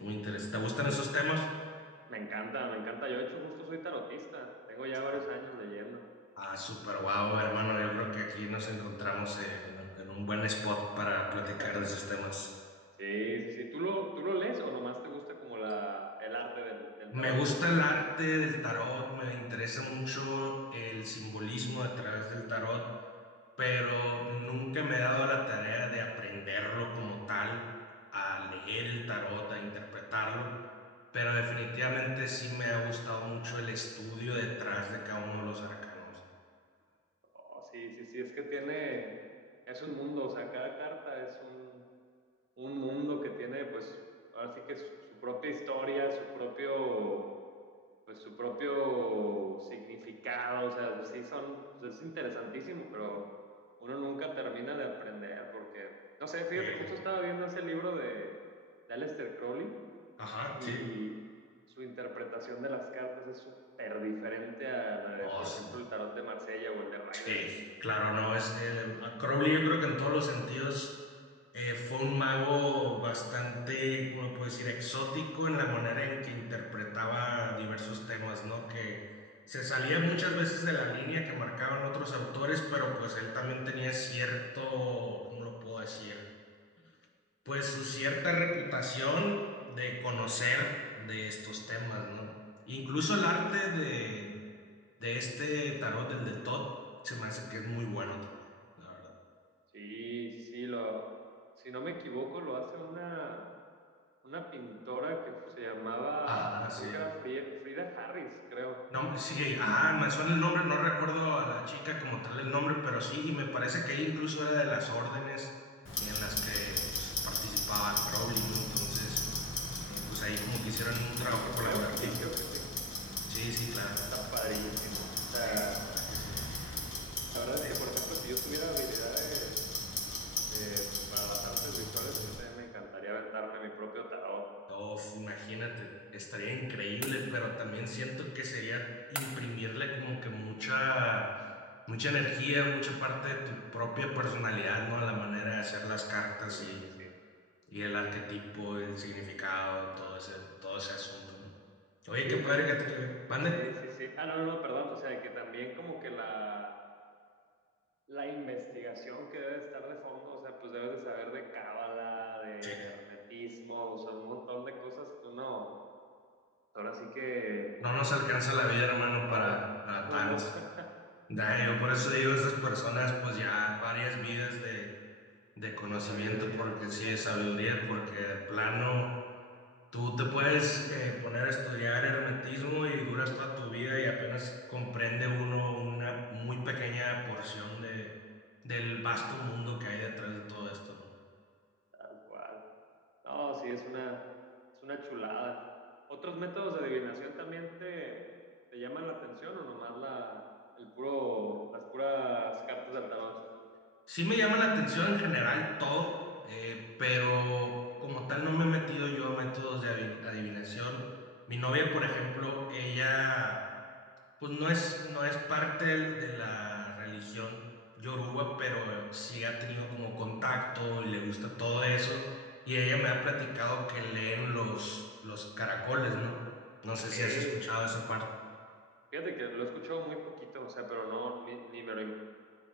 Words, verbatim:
Muy interesante. ¿Te gustan esos temas? Me encanta, me encanta. Yo, de hecho, justo soy tarotista. Tengo ya varios años leyendo. Ah, súper guau, hermano. Yo creo que aquí nos encontramos eh, en, en un buen spot para platicar de esos temas. Sí, sí, sí. ¿Tú lo, tú lo lees o nomás te gusta como la, el arte del, del Me tarot? gusta el arte del tarot, me interesa mucho el simbolismo detrás del tarot, pero nunca me he dado la tarea de aprenderlo como tal, a leer el tarot, a interpretarlo, pero definitivamente sí me ha gustado mucho el estudio detrás de cada uno de los arcanos. Oh, sí, sí, sí. Es que tiene, es un mundo. O sea, cada carta es un, un mundo que tiene, pues, ahora sí que su, su propia historia, su propio, pues, su propio significado. O sea, sí son, pues, es interesantísimo, pero uno nunca termina de aprender porque, no sé, fíjate, justo Eh, estaba viendo ese libro de, de Aleister Crowley ajá, sí. y su interpretación de las cartas es súper diferente a la de, Oh, por sí. ejemplo, el tarot de Marsella o el de Rider. Sí, claro, no, es eh, a Crowley yo creo que en todos los sentidos eh, fue un mago bastante, ¿cómo lo puedo decir?, exótico en la manera en que interpretaba diversos temas, ¿no? Que se salía muchas veces de la línea que marcaban otros autores, pero pues él también tenía cierto, ¿cómo lo puedo decir? Pues su cierta reputación de conocer de estos temas, ¿no? Incluso el arte de, de este tarot, del de Todd, se me hace que es muy bueno también, la verdad. Sí, sí, sí, lo, si no me equivoco, lo hace una, una pintora que se llamaba, Ajá, creo que sí. era Frida, Frida Harris, creo. No, sí, ah, me suena el nombre, no recuerdo a la chica como tal el nombre, pero sí, y me parece que ella incluso era de las órdenes en las que pues, participaba Crowley, ¿no? Entonces, eh, pues ahí como que hicieron un trabajo Creo que sí, colaborativo. creo que sí. Sí, sí, claro. Está padrísimo. O Sí, la sea, verdad que sí. la verdad es que, por ejemplo, si yo tuviera habilidades eh, pues, para las artes visuales, a mí también me encantaría aventarme mi propio tarot. Uf, imagínate, estaría increíble, pero también siento que sería imprimirle como que mucha, mucha energía, mucha parte de tu propia personalidad, ¿no? A la manera de hacer las cartas Sí, sí, y, sí. y el arquetipo, el significado, todo ese, todo ese asunto, ¿no? Oye, qué Sí, padre que también, te que mande. sí, sí, sí. Ah, no, no, no, perdón. O sea, que también como que la, la investigación que debe estar de fondo, o sea, pues debes de saber de cábala, Sí, de hermetismo, o sea, un montón de cosas que uno, ahora sí que, no nos alcanza la vida, hermano, no, para, para no, no. tanto. Ya, yo por eso digo, esas personas, pues ya varias vidas de de De conocimiento, sabiduría, porque sí, sí, de sabiduría, porque de plano tú te puedes eh, poner a estudiar hermetismo y duras toda tu vida y apenas comprende uno una muy pequeña porción de, del vasto mundo que hay detrás de todo esto, ¿no? tal cual. No, sí, es una, es una chulada. ¿Otros métodos de adivinación también te, te llaman la atención o nomás la, el puro, las puras cartas del tarot? Sí me llama la atención en general todo, eh, pero como tal no me he metido yo a métodos de avi- adivinación. Mi novia, por ejemplo, ella pues no es, no es parte del- de la religión yoruba, pero sí ha tenido como contacto y le gusta todo eso. Y ella me ha platicado que leen los, los caracoles, ¿no? No sé Ok. si has escuchado esa parte. Fíjate que lo he escuchado muy poquito, o sea, pero no, ni, ni me lo imagino.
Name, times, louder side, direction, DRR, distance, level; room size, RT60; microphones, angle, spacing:
voice 1, 0.0-1.5 6.4-12.5 17.1-22.9 23.6-27.6 28.1-30.5 31.1-36.1 56.5-56.8 60.2-60.8 65.2-65.7 67.3-70.9 71.5-79.0 79.5-86.3 87.5-89.4 89.7-92.3 92.7-94.3 95.0-96.7 97.0-98.3 98.8-99.1 106.3-107.0 108.9-115.5 116.0-119.2 119.9-122.2 123.3-124.1 125.4-126.4 127.6-127.8 134.7-141.3 141.9-146.9 147.7-151.5 152.0-153.7 162.6-162.9 167.8-170.5 171.3-174.9 175.6-179.1 179.9-188.1 188.6-191.1 203.5-203.6 204.1-206.2 206.4-211.0 211.5-213.6 214.4-217.6 218.0-222.3 222.7-226.4 226.8-228.3, left 2 dB, 70° left, 1 dB, 1.0 m, -34 dB
voice 2, 2.1-6.0 8.6-8.8 11.6-11.7 13.0-17.4 37.5-39.1 39.7-41.8 42.6-44.0 44.3-44.9 45.2-47.3 48.1-53.2 53.8-55.9 56.2-58.3 58.9-59.7 60.6-61.1 61.8-63.4 63.8-67.4 99.7-101.1 101.6-103.5 104.2-108.8 112.0-112.1 121.2-122.6 124.1-125.8 127.3-129.6 130.5-134.5 146.4-147.1 152.2-152.7 153.5-153.7 154.0-156.7 158.1-165.7 166.7-167.7 169.2-169.6 170.0-170.9 176.1-176.7 177.0-177.3 192.0-192.6 193.2-194.2 194.8-195.6 196.1-198.4 198.7-200.4 200.8-203.3 221.7-221.9 227.1-227.6 229.1-232.1, right 2 dB, 55° right, 4 dB, 0.6 m, -38 dB
Clock, 115.9-132.4, left 2 dB, 90° left, 1.4 m, -37 dB
sound 1, 137.0-137.7 139.1-139.6, right 2 dB, 5° right, 0.5 m, -42 dB
9.2 x 4.7 x 4.3 m, 2.1 s
head